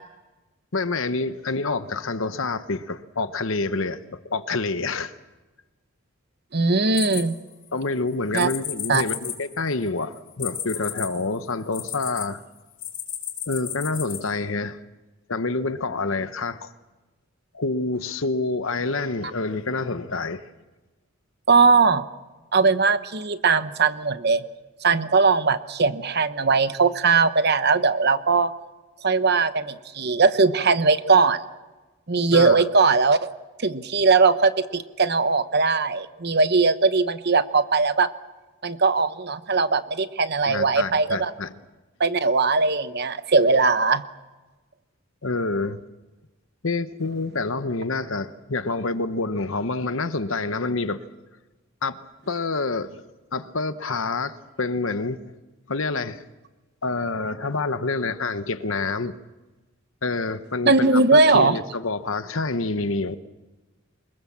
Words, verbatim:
ไม่ไม่อันนี้อันนี้ออกจากซันโตซาปีกแบบออกทะเลไปเลยแบบออกทะเลอ่ะอืมก็ไม่รู้เหมือนกันมันเห็นเห็นมันมีใกล้ๆอยู่อ่ะแบบอยู่แถวๆซันโตซาเออก็น่าสนใจฮะแต่ไม่รู้เป็นเกาะอะไรค่ะคูซูไอแลนด์เออนี่ก็น่าสนใจก็เอาเป็นว่าพี่ตามซันหมดเลยซันก็ลองแบบเขียนแผนเอาไว้คร่าวๆก็ได้แล้วเดี๋ยวเราก็ค่อยว่ากันอีกทีก็คือแผนไว้ก่อนมีเยอะไว้ก่อนแล้วถึงที่แล้วเราค่อยไปติ๊กกันเอาออกก็ได้มีไว้เยอะก็ดีบางทีแบบพอไปแล้วแบบมันก็อ้องเนาะถ้าเราแบบไม่ได้แผนอะไรไว้ไปก็แบบไปไหนวะอะไรอย่างเงี้ยเสียเวลาเออที่แต่รอบนี้น่าจะอยากลองไปบนๆของเขามันมันน่าสนใจนะมันมีแบบ upper upper park เป็นเหมือนเขาเรียกอะไรเอ่อถ้าบ้านเราเรียกอะไรอ่างเก็บน้ำเออมันเป็น upper ด้วยหรอ reservoir park ใช่มีมีมีอยู่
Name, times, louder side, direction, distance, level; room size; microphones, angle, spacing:
voice 1, 0.7-5.1 7.7-12.4 13.5-14.8 15.3-16.7 17.5-20.4 32.3-32.7 40.5-41.5 45.2-45.8 46.6-51.0 51.8-53.0 53.3-55.2 55.7-56.2 56.8-59.2 60.0-63.2, left 3 dB, 60° left, 1.0 m, -27 dB
voice 2, 6.5-7.4 8.3-8.5 8.9-9.0 21.5-22.0 22.5-24.4 24.8-28.5 29.0-31.4 32.1-33.2 33.6-38.1 38.6-41.3 42.0-44.0 60.7-61.6, right 4 dB, 45° right, 0.9 m, -19 dB
sound 1, 6.9-7.8 8.3-12.2 12.8-14.2, left 10 dB, 40° left, 4.3 m, -32 dB
24.5 x 21.5 x 7.4 m
head